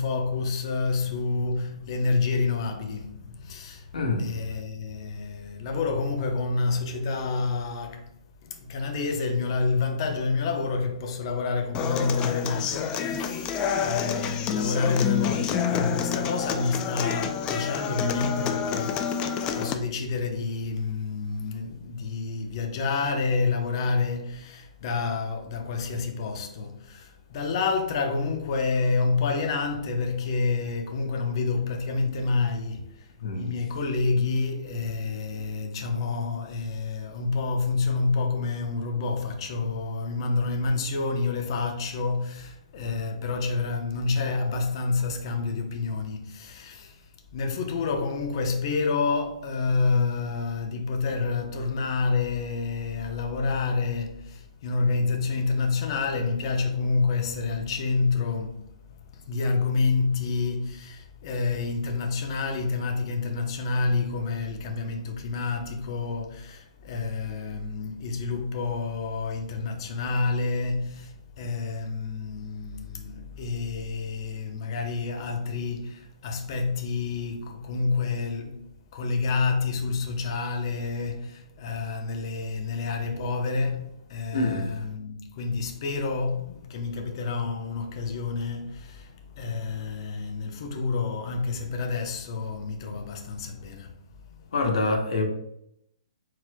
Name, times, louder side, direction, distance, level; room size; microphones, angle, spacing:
voice 1, 0.0-8.1 8.4-13.5 13.8-47.0 47.3-93.9, left 4 dB, 45° left, 0.8 m, -28 dB
voice 2, 3.9-4.3 33.2-33.5 84.3-84.7 94.5-95.2, left 2 dB, 70° left, 1.1 m, -26 dB
Human voice / Acoustic guitar, 11.7-19.7, left 7 dB, 25° left, 0.3 m, -28 dB
4.5 x 4.0 x 2.2 m
hypercardioid pair, 140°, 4 cm